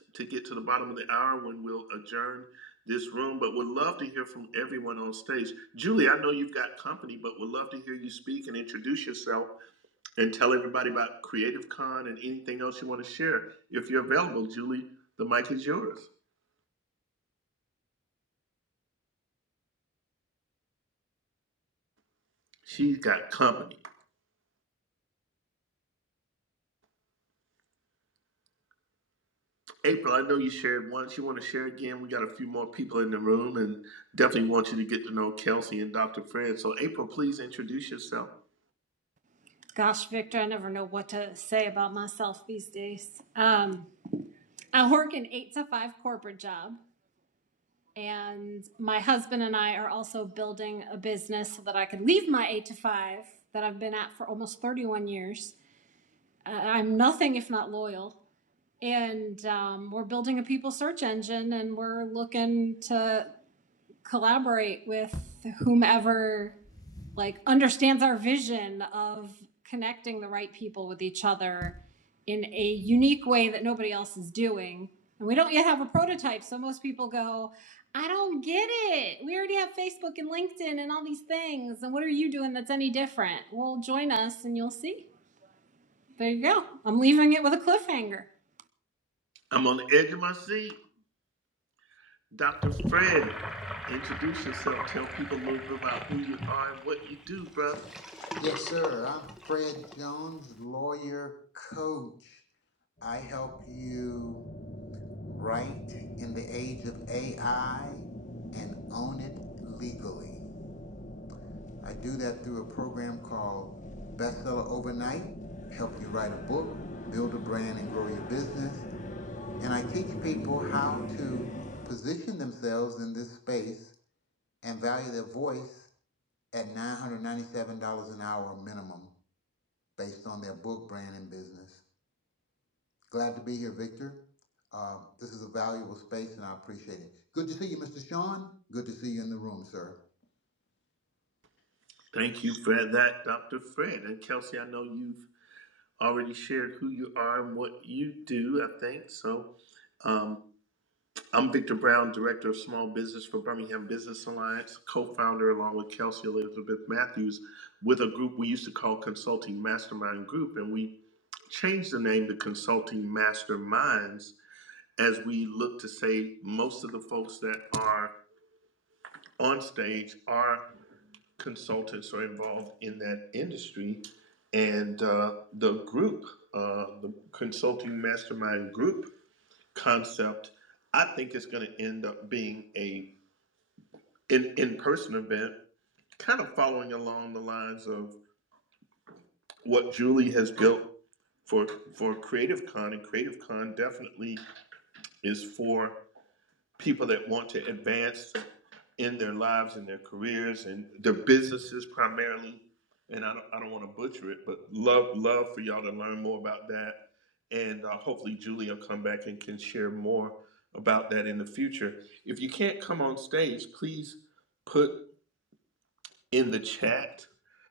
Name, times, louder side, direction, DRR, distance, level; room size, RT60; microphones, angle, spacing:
voice 1, 0.0-9.5 10.2-13.4 13.7-14.8 15.2-16.0 22.7-23.7 29.8-38.3 89.5-90.8 92.4-93.3 93.9-97.8 142.1-145.2 146.0-149.4 150.0-150.4 151.3-160.9 161.5-168.1 169.4-170.6 171.5-174.0 174.5-179.0 179.8-180.3 180.9-183.1 184.3-185.5 186.2-188.1 189.1-189.2 189.6-190.8 191.5-194.5 195.2-195.9 196.8-202.6 203.1-206.9 207.5-210.3 210.7-211.9 212.3-214.1 214.7-214.9 216.3-217.1, right 3 dB, 80° right, 9 dB, 1.9 m, -30 dB
voice 2, 39.8-43.0 43.3-44.2 44.7-46.8 48.0-53.2 53.5-55.5 56.5-58.1 58.8-63.3 64.0-65.2 65.4-66.5 67.2-69.3 69.6-71.7 72.3-74.9 75.2-85.0 86.2-88.2, right 4 dB, 40° right, 14 dB, 0.7 m, -28 dB
sound 1, 65.1-65.5 66.4-67.5 71.6-72.0 72.6-73.3, left 1 dB, 20° left, 1.1 m, -43 dB
Gurgling / Sink (filling or washing), 92.4-99.9, equal, ahead, 1.9 m, -37 dB
voice 3, 98.2-102.4 103.0-104.4 105.3-108.1 108.5-109.3 109.6-110.4 111.8-113.7 114.2-115.3 115.7-116.8 117.1-118.8 119.6-121.5 121.9-123.9 124.6-125.9 126.5-129.1 130.0-131.8 133.1-134.2 134.7-137.1 137.3-139.9, left 2 dB, 60° left, 5 dB, 2.7 m, -35 dB
sound 2, 103.0-121.9, left 1 dB, 40° left, 1.9 m, -41 dB
22.0 x 16.5 x 3.9 m, 0.38 s
head